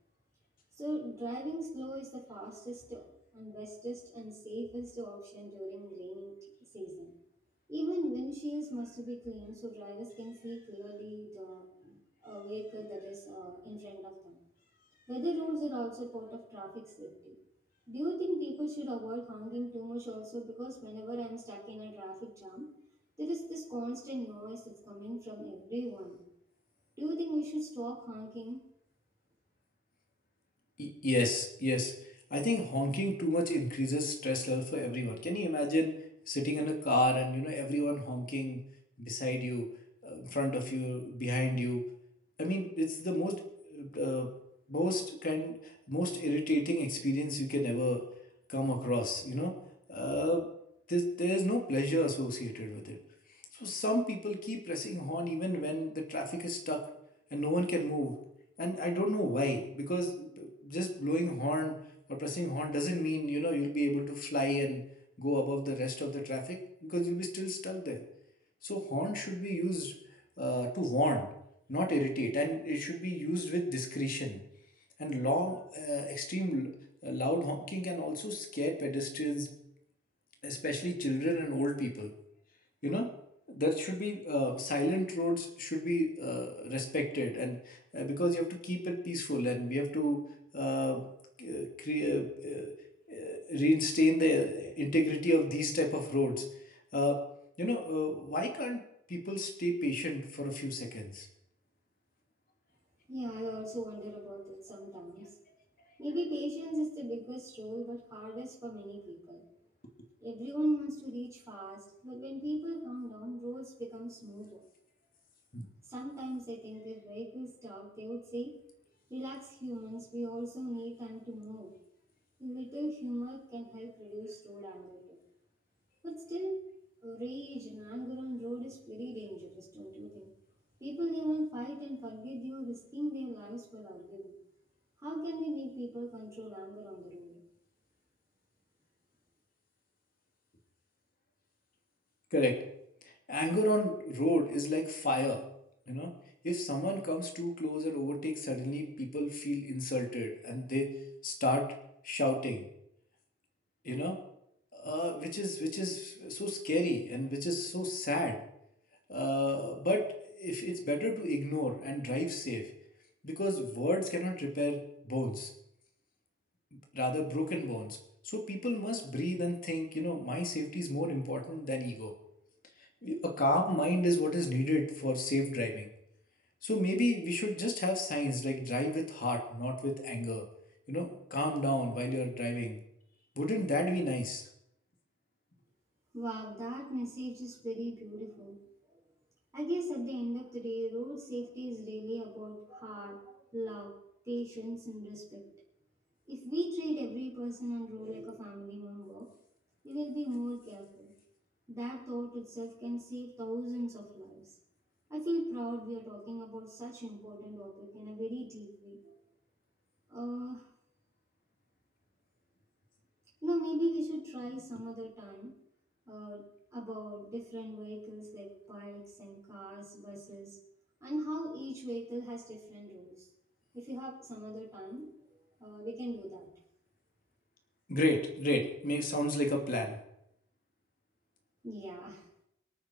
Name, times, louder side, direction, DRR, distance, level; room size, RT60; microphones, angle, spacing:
voice 1, 0.8-6.3 6.7-7.1 7.7-14.4 15.1-17.3 17.9-22.7 23.2-26.2 27.0-28.6 103.1-105.3 106.0-109.4 110.2-114.6 115.9-118.5 119.1-121.7 122.4-125.2 126.0-126.6 127.0-130.3 130.8-134.4 135.0-137.4 186.1-188.6 189.5-193.9 194.3-195.5 196.3-199.3 199.8-201.1 201.7-204.4 205.1-209.1 210.1-210.6 213.4-215.5 216.1-216.4 216.7-220.6 221.0-223.2 223.7-225.1 225.6-226.5 231.6-232.2, equal, 15° right, -5 dB, 5.0 m, -39 dB
voice 2, 30.8-35.9 36.3-38.6 39.0-39.7 40.0-41.8 42.4-43.4 43.7-44.3 44.7-48.0 48.5-49.5 49.9-50.5 50.9-53.0 53.5-56.8 57.3-58.1 58.6-61.8 62.1-64.8 65.2-68.0 68.6-69.9 70.4-71.3 71.7-74.4 75.0-76.7 77.0-79.5 80.4-82.1 82.8-83.1 83.5-90.2 90.5-91.0 91.4-92.7 93.1-96.4 96.9-97.2 97.6-98.8 99.1-101.3 115.5-115.7 142.3-142.6 143.3-145.4 145.9-146.1 146.4-150.9 151.2-151.7 152.0-152.6 153.8-154.2 154.7-158.4 159.1-162.7 163.2-165.5 166.9-168.0 168.2-172.1 173.0-175.9 176.6-180.4 180.9-182.8 183.4-184.4 227.9-230.0, left 1 dB, 45° left, 3 dB, 2.7 m, -32 dB
25.0 x 9.0 x 4.6 m, 0.77 s
head